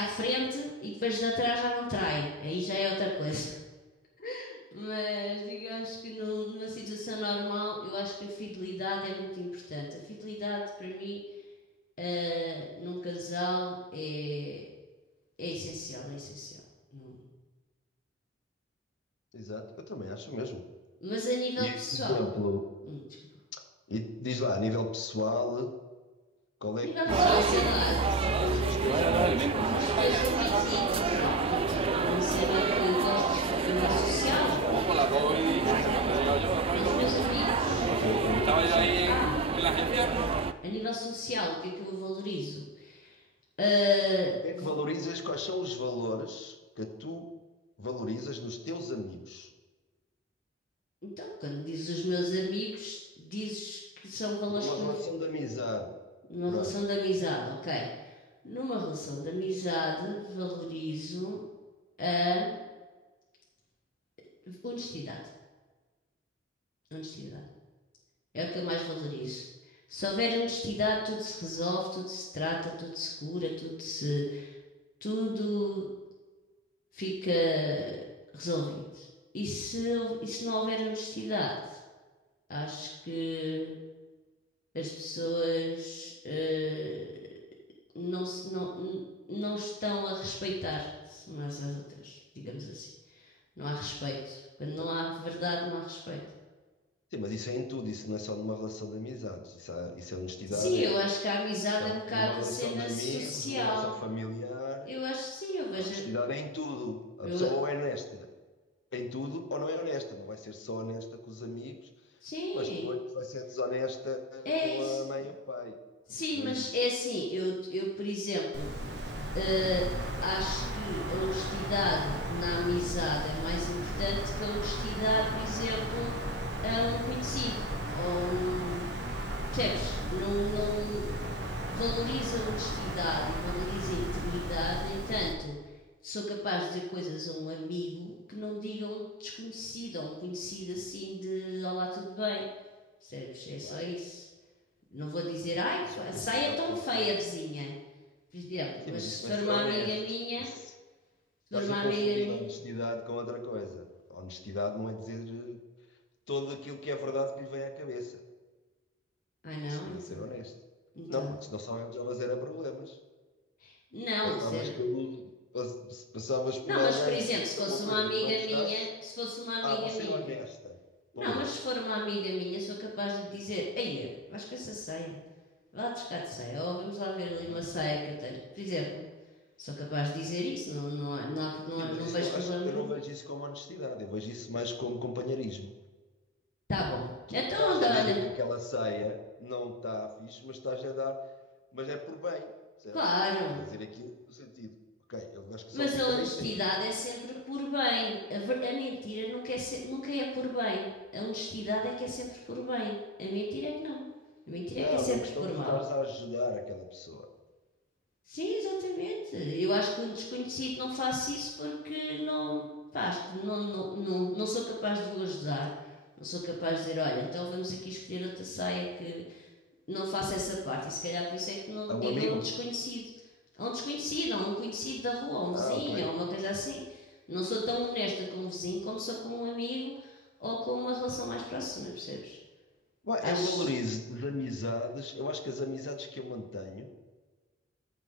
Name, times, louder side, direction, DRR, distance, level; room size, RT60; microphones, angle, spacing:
voice 1, 0.0-3.6 4.2-11.2 12.0-14.7 15.4-16.6 16.9-17.2 21.0-22.2 22.8-23.0 26.8-28.0 28.5-28.6 29.7-34.6 36.7-37.9 39.1-39.7 40.6-43.2 43.6-44.7 51.0-55.0 56.3-58.1 58.4-61.4 62.0-62.6 64.5-65.2 66.9-67.4 68.3-69.4 69.9-74.5 75.0-75.9 76.9-78.0 78.3-79.1 79.3-81.8 82.5-83.8 84.7-87.1 87.9-89.0 89.3-96.2 100.5-104.0 104.9-106.1 107.2-107.5 112.2-112.9 114.4-115.0 116.1-118.7 119.3-119.8 120.2-126.3 126.6-128.9 129.5-131.1 131.7-135.6 136.0-142.5 143.0-144.3 144.9-147.7 148.3-150.5 151.5-152.5 159.4-160.2 161.0-161.3 163.6-164.7 166.6-170.3 171.1-175.2 175.7-179.0 179.6-182.9 186.7-188.2 192.9-193.6 195.7-204.0 204.5-205.8 208.3-212.7 212.9-215.9 216.2-219.5 219.9-223.1 223.5-232.4 233.2-233.7, left 1 dB, 50° left, -2 dB, 1.2 m, -33 dB
voice 2, 19.3-20.6 21.6-22.6 23.5-23.6 23.9-25.7 26.6-28.0 28.2-29.9 33.9-36.6 37.7-39.1 44.4-47.2 47.8-49.5 54.5-55.9 56.5-56.7 94.8-94.9 97.1-100.9 101.8-104.9 105.7-108.3 108.9-111.8 112.5-115.7 116.3-116.6 143.6-143.8 146.1-147.1 148.9-150.0 150.4-150.5 151.5-153.8 154.1-155.6 156.3-158.2 159.7-160.5 161.1-163.0 164.2-167.2 167.6-168.7 169.6-170.8 171.2-171.5 177.3-177.6 181.8-185.7 187.6-191.1 191.7-192.5 192.8-193.0 193.5-194.7 195.1-196.5 204.7-207.3 221.9-222.4 225.5-226.0 233.0-236.9, left 2 dB, 85° left, 7 dB, 1.1 m, -35 dB
sound 1, 27.1-40.5, right 4 dB, 30° right, 0.3 m, -27 dB
Wind, 118.5-135.3, right 1 dB, 65° right, 1.5 m, -35 dB
13.5 x 5.9 x 3.8 m, 1.3 s
head